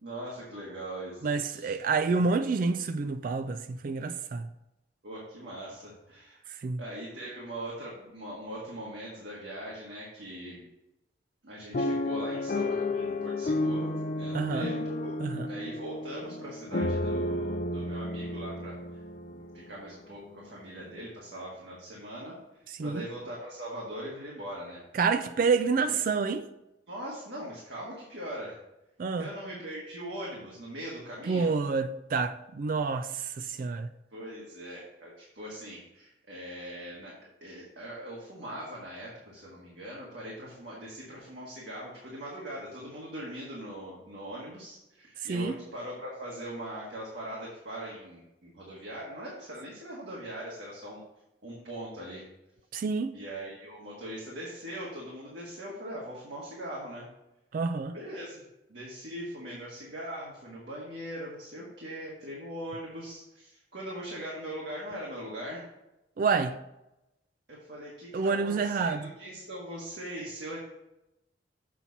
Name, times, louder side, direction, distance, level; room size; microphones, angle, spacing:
voice 1, 0.0-1.3 1.5-1.7 2.3-2.5 5.0-6.4 6.8-10.7 11.4-13.9 14.2-18.8 19.2-22.4 22.8-24.8 25.8-25.9 26.9-28.6 29.2-31.5 34.1-37.1 37.4-51.0 51.4-52.2 53.1-57.0 57.9-58.4 58.7-65.7 67.5-70.6, right 1 dB, 80° right, 1.7 m, -41 dB
voice 2, 1.2-4.5 6.5-6.8 14.3-14.7 15.2-15.5 22.8-23.1 24.9-26.5 29.0-29.3 31.2-33.9 45.2-45.5 52.7-53.2 57.5-58.0 66.2-66.6 68.1-69.1, right 4 dB, 50° right, 0.3 m, -28 dB
sound 1, 11.7-19.8 20.4-20.5 20.8-21.1, left 2 dB, 45° left, 0.4 m, -32 dB
7.4 x 4.1 x 5.8 m
head